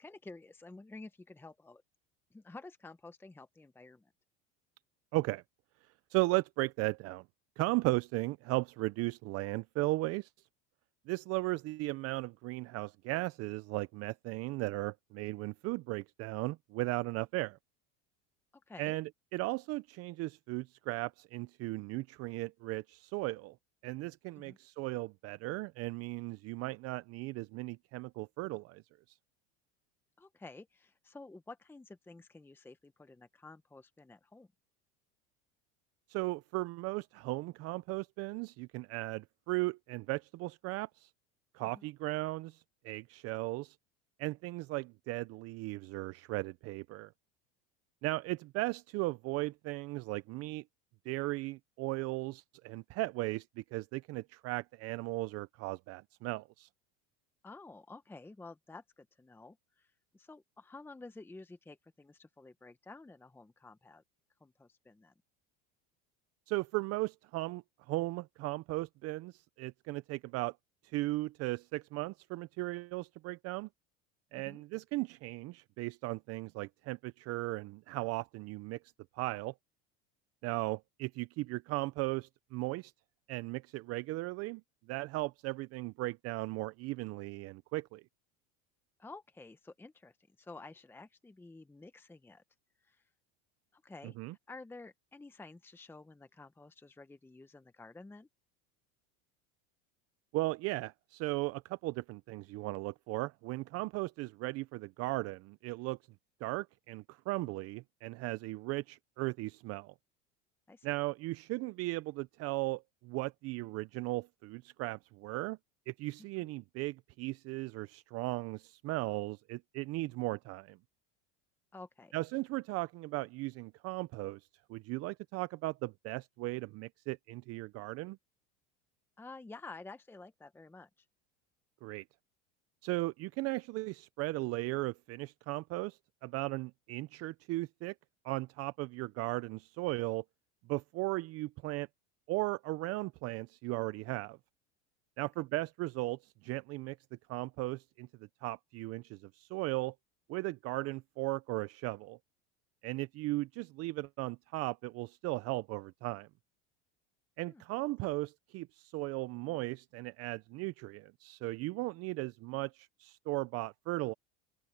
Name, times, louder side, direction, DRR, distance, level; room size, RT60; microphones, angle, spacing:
voice 1, 0.0-1.8 2.3-4.1 18.5-19.0 24.4-24.6 30.2-34.5 41.7-41.9 57.4-64.0 64.4-65.1 74.3-74.6 89.0-92.4 92.8-93.1 93.7-98.3 110.7-110.9 116.4-116.5 121.7-122.1 129.2-131.1 157.5-157.6, left 3 dB, 5° left, 1.0 m, -51 dB
voice 2, 5.1-5.4 6.1-7.2 7.6-10.3 11.1-17.6 18.8-23.5 23.8-28.8 36.1-41.1 41.5-43.8 44.2-47.1 48.0-50.6 51.1-56.7 66.5-70.5 70.8-73.7 74.3-78.8 79.2-79.5 80.4-82.9 83.3-84.6 84.9-88.0 94.2-94.3 100.3-106.0 106.4-109.9 110.8-115.6 115.9-120.8 122.1-124.4 124.7-128.2 131.8-132.0 132.8-137.9 138.2-140.2 140.7-141.9 142.3-144.4 145.2-147.0 147.3-148.1 148.4-149.9 150.3-152.2 152.8-156.3 157.4-164.1, right 21 dB, 50° right, 0.6 m, -36 dB
open air
supercardioid pair, 125°, 32 cm